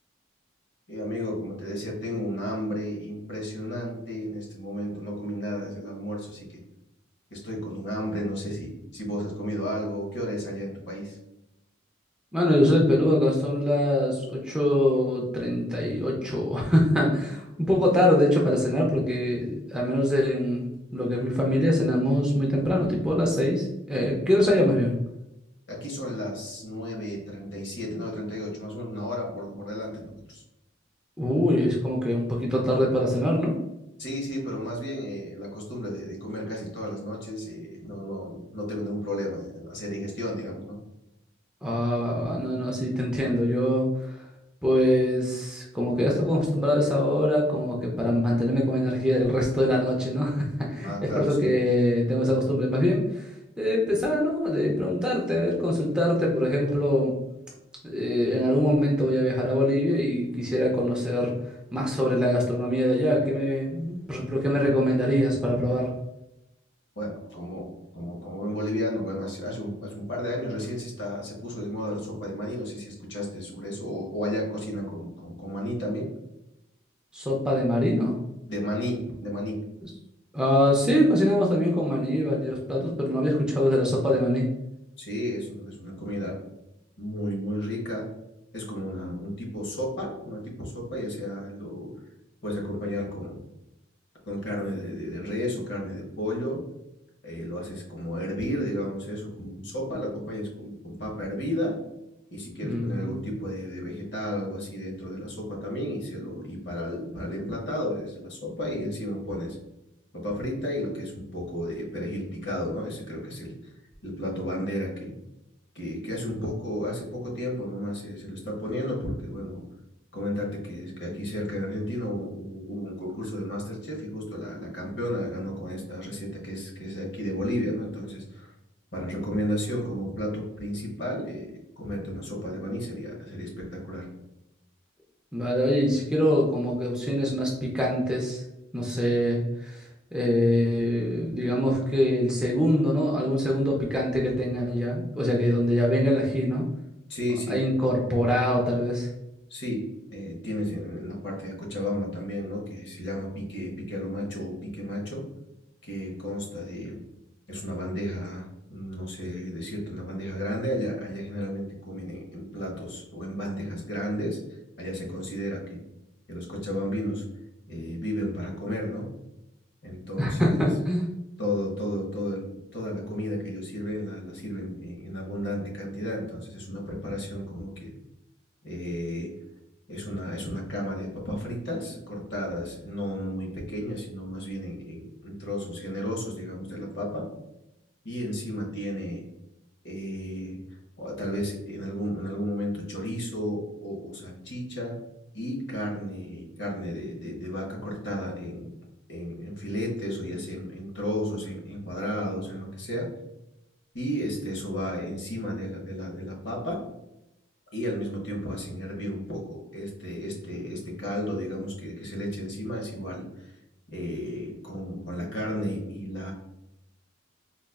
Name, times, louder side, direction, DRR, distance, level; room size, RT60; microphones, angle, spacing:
voice 1, 0.9-6.6 7.3-11.2 25.7-30.4 34.0-40.8 50.8-51.5 67.0-76.1 78.5-79.6 85.0-86.4 87.0-88.1 88.5-91.9 92.4-93.4 94.3-96.6 97.2-101.8 102.3-109.6 110.1-113.5 114.0-115.1 115.7-119.6 120.1-128.5 128.9-131.5 131.8-134.1 147.1-147.6 149.5-149.8 150.1-155.2 155.8-157.0 157.5-164.4 164.8-165.8 166.3-167.2 167.7-169.1 169.8-170.6 171.4-177.9 178.6-179.3 179.9-187.3 188.0-189.2 189.8-190.6 191.0-195.0 195.3-198.8 199.1-203.1 203.9-206.8 207.7-213.5 213.9-216.3, equal, 60° left, -1 dB, 0.9 m, -33 dB
voice 2, 12.3-25.0 31.2-33.6 41.6-44.2 44.6-53.3 53.6-57.1 57.8-61.3 61.7-65.9 77.1-78.2 80.3-84.5 102.6-103.1 135.3-138.4 138.7-139.8 140.1-146.7 147.5-149.1 170.2-171.0, left 1 dB, 5° right, -3 dB, 0.4 m, -24 dB
4.0 x 2.3 x 2.3 m, 0.88 s
head